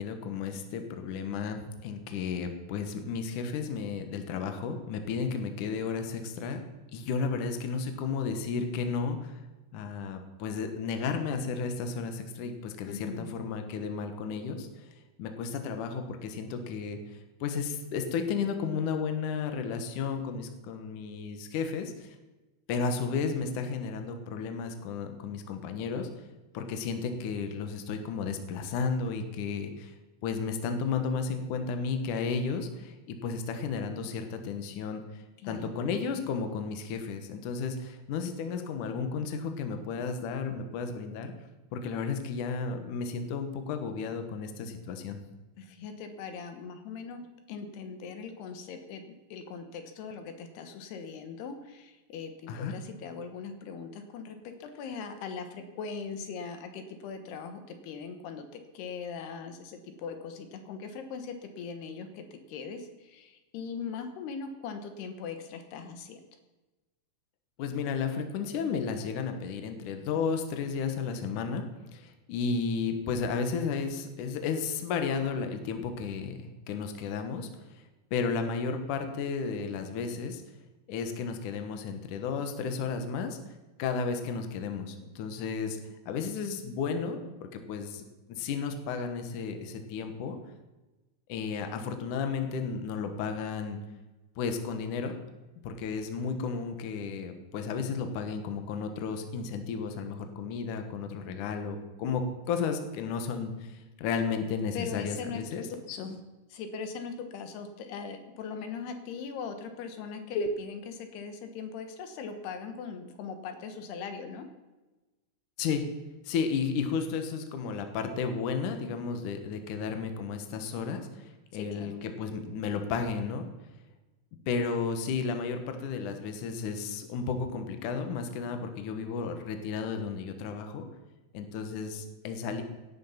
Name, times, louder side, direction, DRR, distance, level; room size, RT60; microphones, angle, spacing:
voice 1, 0.0-6.6 6.9-9.4 9.7-14.9 15.2-17.0 17.4-21.9 22.7-26.1 26.5-29.9 30.2-41.3 41.7-45.2 52.5-52.7 67.6-71.6 71.9-76.4 76.7-77.5 78.1-80.4 80.9-83.4 83.8-85.8 86.1-88.0 88.3-90.4 91.3-93.8 94.4-95.2 95.6-105.6 115.6-115.8 116.3-123.4 124.5-130.9 131.3-132.6, left 5 dB, 85° left, 6 dB, 1.7 m, -33 dB
voice 2, 12.9-13.4 35.4-35.8 45.6-49.0 49.3-66.2 104.7-105.4 105.8-106.2 106.5-114.5 121.5-122.0, left 5 dB, 70° left, 7 dB, 2.8 m, -40 dB
17.5 x 10.5 x 5.8 m, 1.1 s
omnidirectional pair, 5.8 m